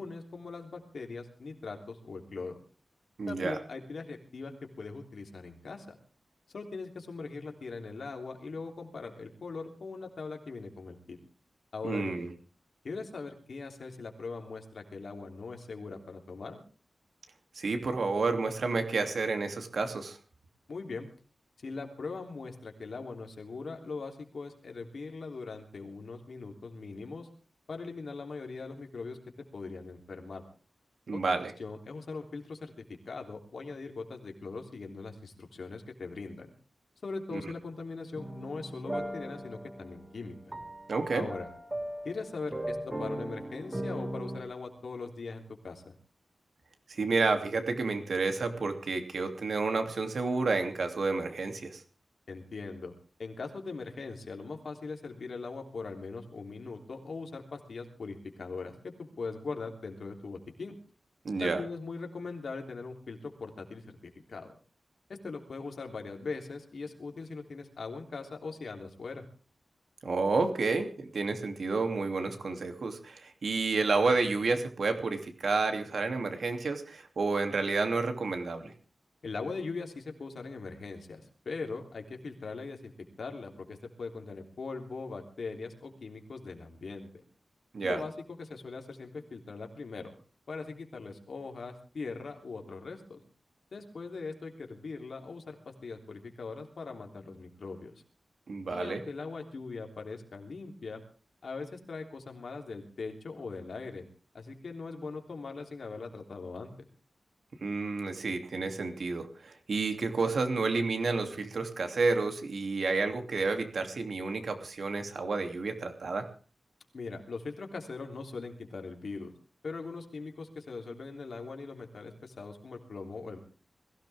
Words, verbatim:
comunes como las bacterias, nitratos o el cloro. También Ya. hay tiras reactivas que puedes utilizar en casa. Solo tienes que sumergir la tira en el agua y luego comparar el color con una tabla que viene con el kit. Ahora dime, Mm, ¿quieres saber qué hacer si la prueba muestra que el agua no es segura para tomar? Sí, por favor, muéstrame qué hacer en esos casos. Muy bien. Si la prueba muestra que el agua no es segura, lo básico es hervirla durante unos minutos mínimos para eliminar la mayoría de los microbios que te podrían enfermar. Otra Vale. opción es usar un filtro certificado o añadir gotas de cloro siguiendo las instrucciones que te brindan, sobre todo si Mm, la contaminación no es solo bacteriana, sino que también química. Ok. Ahora, ¿quieres saber esto para una emergencia o para usar el agua todos los días en tu casa? Sí, mira, fíjate que me interesa porque quiero tener una opción segura en caso de emergencias. Entiendo. En casos de emergencia, lo más fácil es hervir el agua por al menos un minuto o usar pastillas purificadoras que tú puedes guardar dentro de tu botiquín. También Ya. es muy recomendable tener un filtro portátil certificado. Este lo puedes usar varias veces y es útil si no tienes agua en casa o si andas fuera. Ok, tiene sentido, muy buenos consejos. ¿Y el agua de lluvia se puede purificar y usar en emergencias o en realidad no es recomendable? El agua de lluvia sí se puede usar en emergencias, pero hay que filtrarla y desinfectarla porque este puede contener polvo, bacterias o químicos del ambiente. Lo Ya. básico que se suele hacer siempre es filtrarla primero, para así quitarles hojas, tierra u otros restos. Después de esto hay que hervirla o usar pastillas purificadoras para matar los microbios. Y Vale. aunque el agua lluvia parezca limpia, a veces trae cosas malas del techo o del aire, así que no es bueno tomarla sin haberla tratado antes. Mm, sí, tiene sentido. ¿Y qué cosas no eliminan los filtros caseros? ¿Y hay algo que debe evitar si mi única opción es agua de lluvia tratada? Mira, los filtros caseros no suelen quitar el virus, pero algunos químicos que se disuelven en el agua ni los metales pesados como el plomo o el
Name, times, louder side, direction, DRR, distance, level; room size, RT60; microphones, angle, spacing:
voice 1, 0.0-2.6 3.3-5.9 6.5-11.2 11.7-12.2 12.8-16.6 20.7-21.1 21.6-27.3 27.7-29.2 29.5-30.4 31.1-31.2 31.6-32.7 33.0-36.5 37.0-40.4 41.1-41.5 42.0-45.9 52.3-52.9 53.2-60.8 61.4-64.6 65.1-69.2 79.2-82.9 83.2-87.1 87.8-90.1 90.5-93.2 93.7-98.0 98.7-101.0 101.4-104.0 104.3-106.7 116.9-119.3 119.6-123.4, left 4 dB, 70° left, 3 dB, 3.3 m, -41 dB
voice 2, 3.2-3.6 11.8-12.3 17.5-20.2 31.1-31.5 37.3-37.5 40.9-41.3 46.9-51.8 61.2-61.6 70.0-78.7 87.7-88.0 98.5-99.0 107.6-116.3, right 3 dB, 70° right, 6 dB, 2.8 m, -30 dB
sound 1, 38.2-44.4, right 1 dB, 20° right, 2.2 m, -38 dB
21.5 x 16.5 x 3.6 m, 0.37 s
wide cardioid pair, 130°, 0 cm